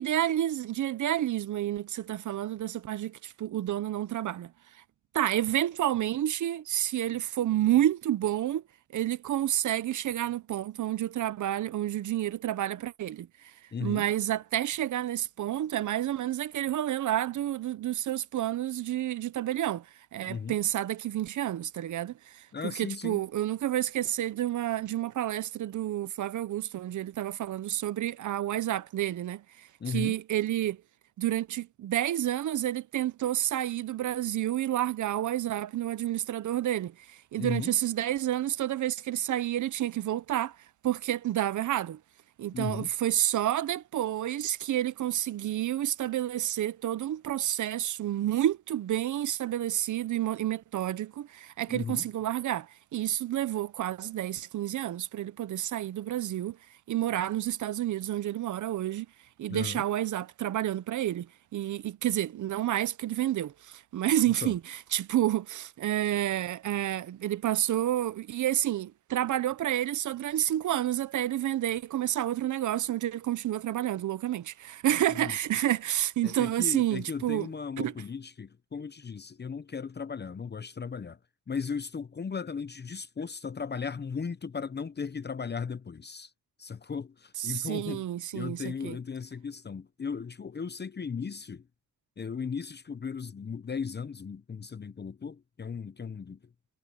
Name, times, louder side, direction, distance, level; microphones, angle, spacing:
voice 1, 0.0-4.5 5.1-8.6 8.9-13.5 13.8-30.8 31.2-40.6 40.8-42.0 42.4-56.6 56.9-59.1 59.4-77.5 77.8-77.9 87.4-89.0, right 12 dB, 70° right, 0.8 m, -30 dB
voice 2, 13.7-14.1 20.3-20.5 22.5-23.2 29.8-30.1 37.4-37.7 42.5-42.9 51.7-52.0 59.5-59.8 64.3-64.5 75.1-75.3 76.2-81.2 81.5-86.3 86.6-88.0 88.3-91.6 92.2-96.4, left 6 dB, 35° left, 0.9 m, -36 dB
cardioid pair, 75°, 31 cm